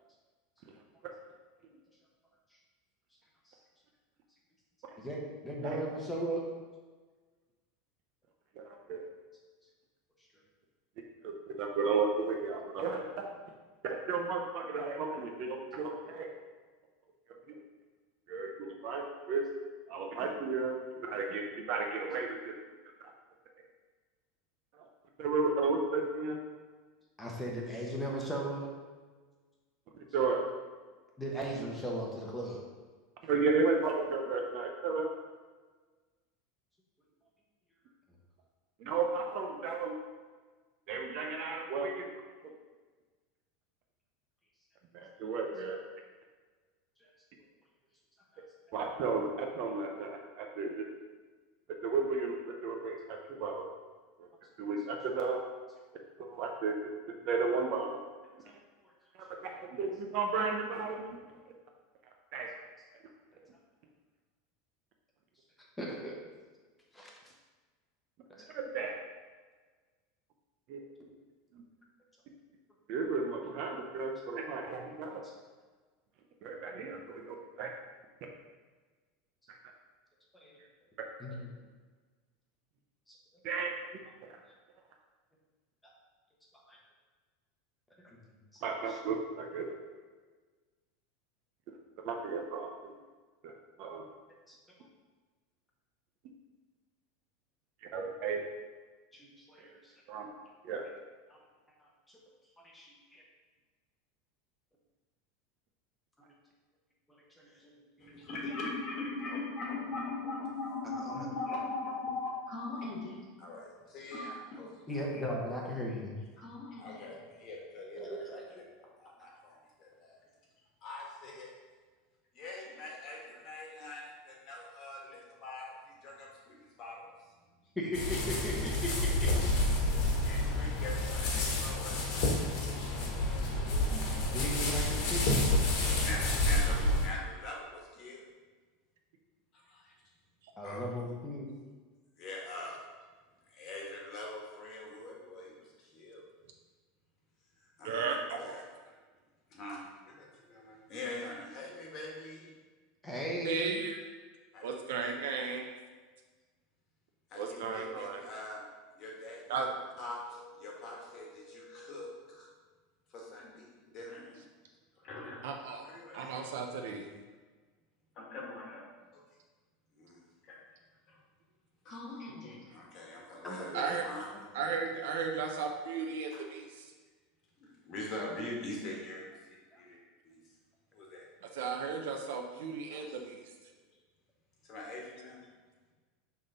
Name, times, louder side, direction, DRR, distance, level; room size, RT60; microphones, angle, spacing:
voice 1, 5.0-6.5 27.2-28.7 31.2-32.7 48.3-48.4 58.4-58.5 58.8-58.9 59.3-59.4 65.8-66.2 66.9-67.1 68.3-68.5 73.4-73.5 75.2-75.3 80.3-80.5 81.2-81.5 83.1-83.2 85.8-85.9 86.7-86.8 88.0-88.2 88.5-89.0 94.5-94.6 99.1-100.3 101.3-101.4 101.8-102.2 102.6-103.2 106.3-106.4 107.1-108.2 111.1-111.2 114.9-116.2 118.0-118.6 127.8-130.2 134.3-135.4 140.6-141.5 153.0-153.8 166.1-166.5 173.4-174.0 174.3-174.5 179.7-179.8, equal, 5° left, -2 dB, 0.9 m, -38 dB
voice 2, 8.6-9.1 11.2-13.3 13.8-16.3 17.5-17.6 18.3-19.4 19.9-22.5 24.8-24.9 25.2-26.4 29.9-30.5 33.2-35.1 38.8-40.0 40.9-42.1 44.9-45.8 48.7-50.9 51.8-53.6 54.2-54.3 54.6-55.4 56.2-56.8 57.1-58.0 59.4-61.1 62.3-62.5 68.5-69.0 70.7-70.8 72.9-75.2 76.4-77.7 79.5-79.6 81.0-81.4 83.4-84.0 88.6-89.7 92.0-92.9 93.4-94.0 97.8-98.5 100.1-100.3 100.6-100.8, right 4 dB, 40° right, 2 dB, 0.6 m, -34 dB
voice 3, 108.0-115.0 116.4-118.6 119.0-120.2 120.8-121.5 122.3-127.3 127.6-127.7 130.0-133.0 133.4-133.5 134.7-135.0 135.4-138.2 139.5-139.9 140.6-141.0 142.2-142.8 143.5-146.2 147.8-148.1 148.4-148.6 149.5-152.5 154.5-155.1 155.4-155.5 157.3-158.6 158.9-159.6 160.0-162.5 163.1-164.4 165.0-166.2 168.1-168.8 169.1-169.2 169.9-170.6 171.1-171.2 171.8-174.3 177.6-180.0 180.2-180.4 180.9-181.3 182.9-183.1 184.6-185.4, left 2 dB, 30° left, -2 dB, 1.4 m, -43 dB
sound 1, 127.9-137.1, left 1 dB, 50° left, 1.4 m, -29 dB
voice 4, 147.8-148.5 153.4-154.0 154.6-155.7 157.3-158.2 159.5-159.7 165.4-167.1 173.7-174.0 174.5-176.6 181.5-183.4, right 5 dB, 80° right, 3 dB, 0.9 m, -35 dB
6.3 x 3.6 x 5.4 m, 1.4 s
supercardioid pair, 180°, 0 cm